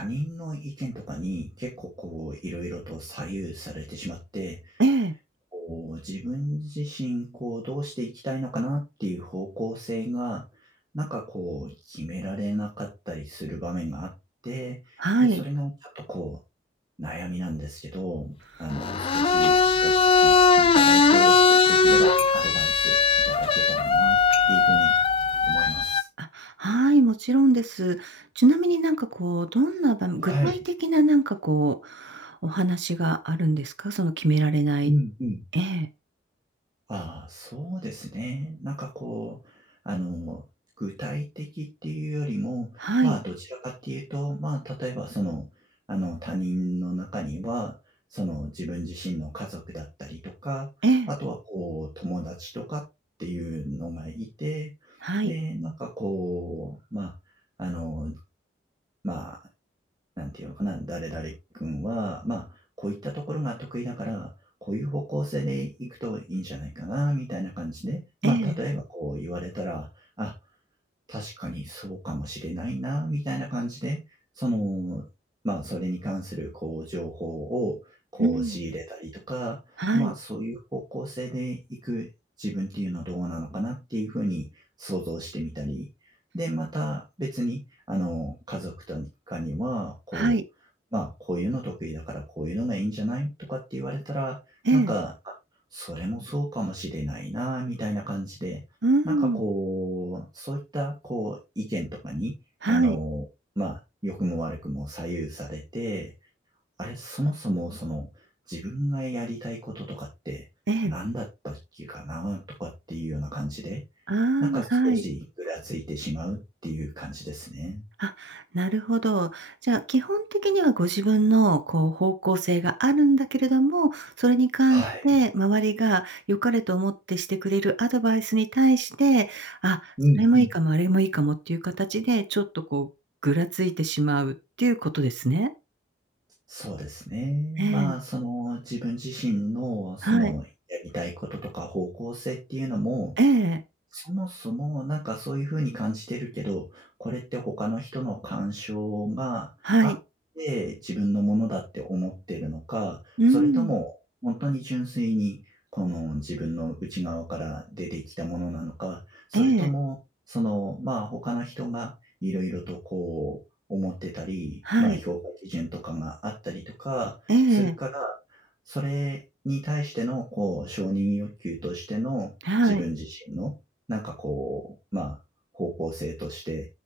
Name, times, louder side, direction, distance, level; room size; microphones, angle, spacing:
voice 1, 0.0-4.8 5.5-14.1 14.4-15.7 15.9-16.4 17.0-21.4 21.7-23.0 23.3-24.2 24.5-25.0 25.5-26.1 30.2-30.6 34.8-35.4 36.9-40.4 40.8-45.5 45.9-47.8 48.1-50.7 51.1-52.8 53.2-55.0 55.2-57.1 57.6-58.2 59.0-59.4 60.2-64.3 64.6-70.3 71.1-74.1 74.3-75.1 75.4-82.1 82.4-90.4 90.9-95.3 95.7-98.6 99.0-102.3 102.7-103.3 103.6-106.1 106.8-110.4 110.8-113.8 114.4-117.8 124.7-125.1 130.0-130.5 136.5-143.2 143.9-149.5 149.8-150.0 150.4-154.0 154.2-155.4 155.7-159.9 160.3-161.9 162.2-163.4 163.7-172.3 172.6-173.5 173.9-175.2 175.5-176.7, equal, 25° right, 2.8 m, -31 dB
voice 2, 4.8-5.1 15.0-15.4 26.2-34.9 35.5-35.9 42.8-43.2 50.8-51.1 55.0-55.3 68.2-68.5 78.2-78.6 79.8-80.1 90.1-90.4 94.7-94.9 98.8-99.4 102.6-103.0 110.7-110.9 114.1-115.0 118.0-129.8 130.2-132.4 132.7-132.9 133.2-135.5 137.6-137.9 140.0-140.3 143.2-143.6 149.7-149.9 153.2-153.7 159.3-159.7 164.7-165.0 167.3-167.7 172.5-172.8, right 2 dB, 75° right, 1.2 m, -23 dB
sound 1, 18.7-26.0, left 5 dB, 30° left, 0.4 m, -19 dB
9.2 x 7.6 x 3.5 m
head